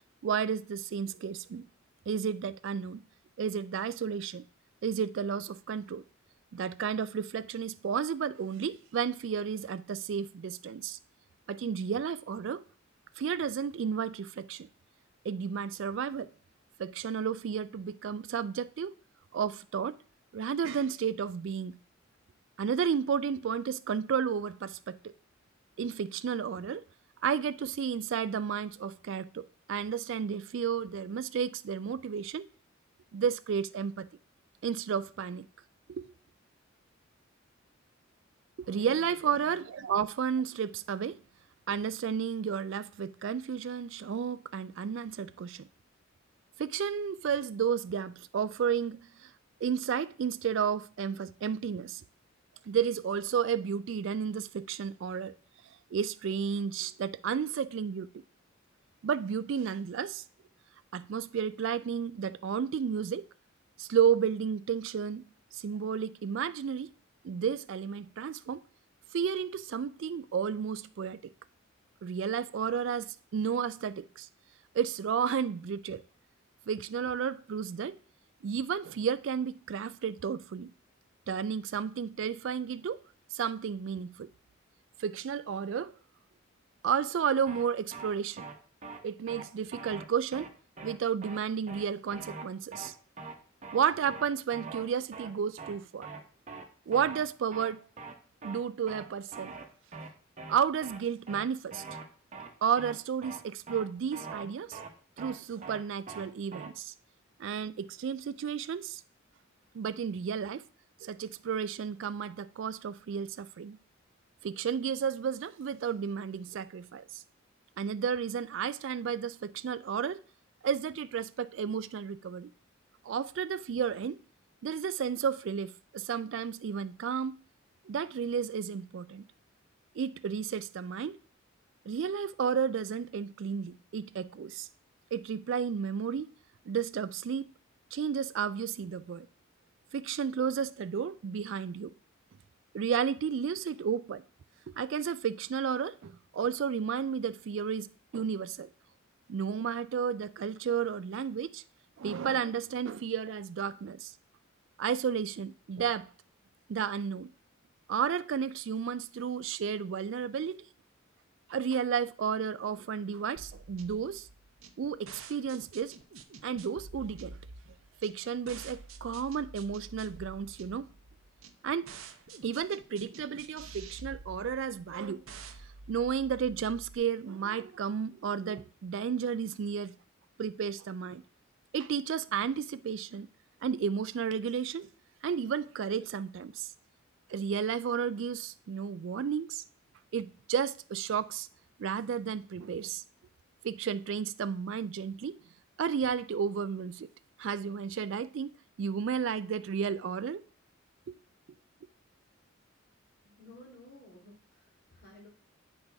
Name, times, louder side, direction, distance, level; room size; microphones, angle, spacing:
voice 1, 0.2-1.7 2.1-3.0 3.4-4.4 4.8-6.0 6.5-11.0 11.5-12.6 13.2-14.7 15.2-16.3 16.8-19.0 19.3-19.9 20.3-21.8 22.6-25.1 25.8-26.8 27.2-32.5 33.1-34.1 34.6-35.5 35.9-36.1 38.6-41.2 41.7-45.7 46.6-49.3 49.6-52.0 52.7-55.3 55.9-58.1 59.0-60.2 60.9-63.3 63.8-65.2 65.5-66.9 67.2-68.6 69.1-71.2 72.0-74.3 74.7-76.0 76.7-78.0 78.4-80.7 81.3-83.0 83.3-84.3 85.0-85.9 86.8-88.5 89.0-90.5 90.8-92.9 93.7-96.1 96.9-97.8 98.4-99.5 100.5-101.8 102.6-104.8 105.2-106.9 107.4-109.0 109.7-110.6 111.0-113.8 114.4-117.2 117.8-120.2 120.6-122.5 123.0-124.2 124.6-127.4 127.9-129.2 130.0-131.2 131.9-134.7 135.1-136.3 136.7-137.5 137.9-139.3 139.9-141.9 142.7-144.2 144.7-148.7 149.3-151.6 152.0-154.1 154.8-156.1 156.7-157.3 157.9-160.7 161.5-164.3 164.8-165.9 166.4-167.4 168.0-170.9 171.6-171.9 172.4-175.2 175.9-179.9 180.4-181.2 181.7-183.3 183.6-184.9 185.2-186.7 187.3-189.6 190.1-191.5 191.8-193.0 193.6-195.4 195.8-197.1 197.4-198.5 198.8-200.4 201.1-201.2, right 7 dB, 65° right, 0.3 m, -32 dB
voice 2, 39.2-39.6 203.2-205.3, left 1 dB, 50° left, 3.2 m, -54 dB
sound 1, 87.5-87.6 87.9-88.1 88.4-88.5 88.8-89.0 89.3-89.4 89.7-90.0 90.3-90.5 90.8-90.9 91.2-91.4 91.7-91.8 92.1-92.4 92.7-92.9 93.2-93.3 93.6-93.8 94.1-94.2 94.5-94.8 95.1-95.3 95.6-95.7 96.0-96.2 96.5-96.6 96.9-97.2 97.5-97.7 98.0-98.1 98.4-98.6 98.9-99.0 99.3-99.6 99.9-100.1 100.4-100.5 100.8-101.0 101.3-101.4 101.7-102.0 102.3-102.5 102.8-102.9 103.2-103.4 103.7-103.8 104.1-104.4 104.7-104.9 105.2-105.3 105.6-105.8 106.1-106.2 106.5-106.7, right 4 dB, 35° right, 1.0 m, -43 dB
sound 2, 163.4-177.0, right 4 dB, 85° right, 0.7 m, -49 dB
8.1 x 5.3 x 3.4 m
head